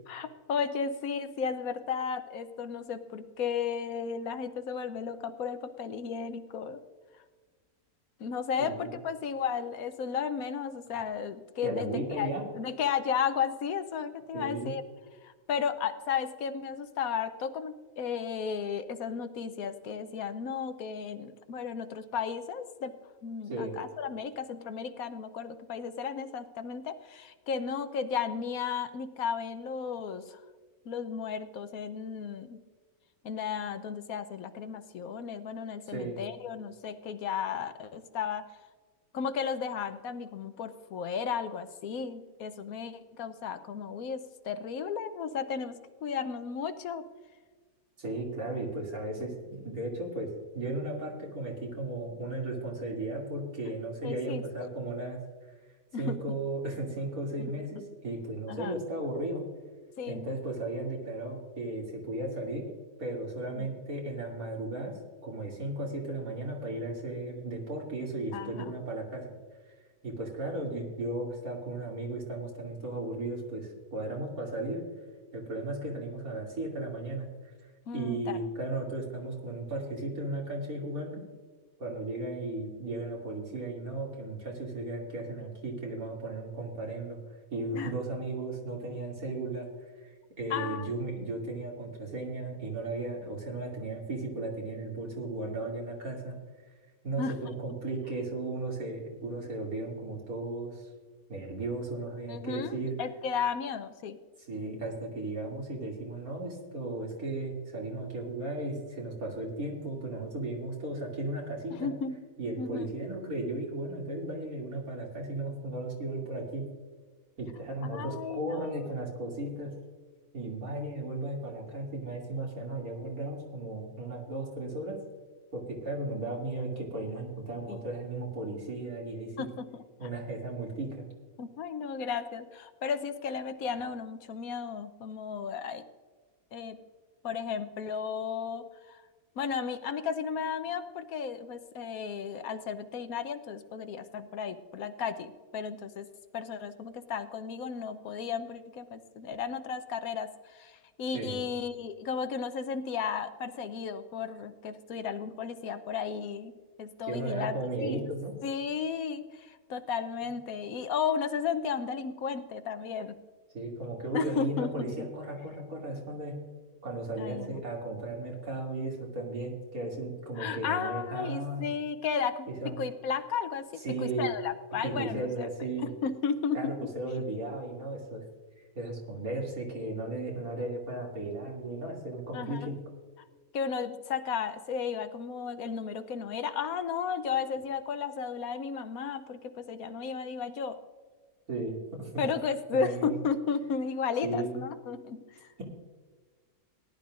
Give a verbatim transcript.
Oye, sí, sí es verdad. Esto no sé por qué la gente se vuelve loca por el papel higiénico. No sé, porque Mm, pues igual, eso es lo de menos, o sea, que Se desde que hay, limpia de que haya agua así, eso es lo que te iba a decir. ya. Pero, ah, ¿sabes qué? Me asustaba harto como, eh, esas noticias que decían, no, que, en- bueno, en otros países, de, mm, acá, Sí, Sudamérica, Centroamérica, no me acuerdo qué países eran exactamente, que no, que ya ni, a- ni caben los, los muertos en, en la, donde se hacen las cremaciones, bueno, en el sí. cementerio, no sé, que ya estaba, como que los dejaban también como por fuera, algo así. Eso me causaba como, uy, eso es terrible, o sea, tenemos que cuidarnos mucho. Sí, claro, y pues a veces, de hecho, pues yo en una parte cometí como una irresponsabilidad porque no sé, ¿Qué ya habían pasado hiciste? como unas cinco, cinco o seis meses y pues no sé, yo Ajá, estaba aburrido. sí, Entonces pues habían declarado que se podía salir, pero solamente en las madrugadas, como de cinco a siete de la mañana para ir a hacer deporte y eso, y después de una ajá, para la casa. Y pues claro, yo, yo estaba con un amigo y estábamos también todos aburridos, pues cuadramos para salir. El problema es que salimos a las siete de la mañana. mm, Y claro, nosotros estamos como en un parquecito, en una cancha y jugando. Cuando llega y llega la policía y no, que muchachos, ¿ustedes qué hacen aquí? Que le van a poner un comparendo. Y dos amigos no tenían cédula. eh, yo, ah, me- yo tenía contraseña y no la había, o sea, no la tenía en físico, la tenía en el bolso guardado ya en la casa. No, eso fue un complique, eso uno se, uno se volvieron como todos nerviosos, no sabían qué ujú, decir. es que da miedo, sí. Sí, hasta que llegamos y le decimos, no, esto es que salimos aquí a jugar y se nos pasó el tiempo, pues nosotros vivimos todos aquí en una casita. Y el policía no creyó y dijo, bueno, entonces vaya de una para la casa y no, no los quiero ver por aquí. Y claro, nosotros Ay, corre con no. las cositas y vaya y vuelva para la casa y más encima que no, ya guardamos como unas dos, tres horas, porque claro, nos daba miedo que por ahí nos encontráramos otra vez el mismo policía y decir una de esas multicas. Ay, no, gracias. Pero sí es que le metían a uno mucho miedo, como, ay, eh, por ejemplo, bueno, a mí, a mí casi no me da miedo porque, pues, eh, al ser veterinaria, entonces podría estar por ahí, por la calle, pero entonces personas como que estaban conmigo no podían porque, pues, eran otras carreras Sí. y como que uno se sentía perseguido por que estuviera algún policía por ahí, esto Y uno le da vigilando. como Sí, miedito, ¿no? sí, totalmente. Y, o uno se sentía un delincuente también. Sí, como que, uy, ahí viene la policía, corra, corra, corra, esconde. Cuando salía a Ay, hacer- no. a comprar mercado y eso también, que a veces como que no Ay, dejaban. sí, que era como pico y Eso, placa, algo así, pico y sí, cédula. Ay, pico y bueno, no cédula, sé. sí. Claro que usted lo olvidaba y no, eso, es- eso esconderse, que no le, no le para pedir a alguien, no, ese me Ajá. complique. Que uno saca, se iba como el número que no era. Ah, no, yo a veces iba con la cédula de mi mamá, porque pues ella no iba, iba yo. Sí. Pero pues No, igualitas, sí. ¿no?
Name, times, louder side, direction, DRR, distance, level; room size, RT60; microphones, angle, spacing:
voice 1, 0.1-6.8 8.2-12.3 12.6-14.8 15.2-22.9 23.2-30.4 30.9-32.6 33.2-38.5 39.1-47.0 54.0-54.4 55.9-56.2 57.4-57.5 58.5-58.7 60.0-60.3 63.6-63.7 68.3-68.7 77.9-78.4 87.8-87.9 90.5-90.9 97.2-97.4 102.3-104.2 111.7-112.2 112.6-112.9 117.8-118.9 127.7-127.8 129.4-130.1 131.4-135.8 136.5-136.8 137.2-139.0 139.4-146.1 146.3-157.5 157.8-158.1 158.4-163.2 164.1-165.1 167.2-167.6 170.4-175.5 175.8-176.7 182.3-182.7 183.5-190.8 192.2-195.5, left 6 dB, 80° left, 10 dB, 1.2 m, -34 dB
voice 2, 8.6-8.9 11.6-12.4 14.3-14.7 23.5-23.8 35.9-36.2 48.0-55.2 56.0-59.5 60.1-62.7 63.0-64.9 65.2-69.2 70.0-74.8 75.3-77.3 77.9-81.2 81.8-87.2 87.5-89.7 90.0-96.3 97.0-100.9 101.3-102.9 104.5-111.9 112.4-116.7 117.4-119.7 120.3-125.0 125.5-129.5 130.0-131.0 151.1-151.4 157.1-158.4 160.2-160.3 163.5-166.4 166.8-171.7 172.6-172.8 173.8-174.3 174.8-175.9 176.5-178.2 178.7-182.8 191.5-192.3 192.7-193.2 194.2-194.6, right 2 dB, 85° right, -2 dB, 3.0 m, -35 dB
18.5 x 11.0 x 2.5 m, 1.4 s
omnidirectional pair, 1.5 m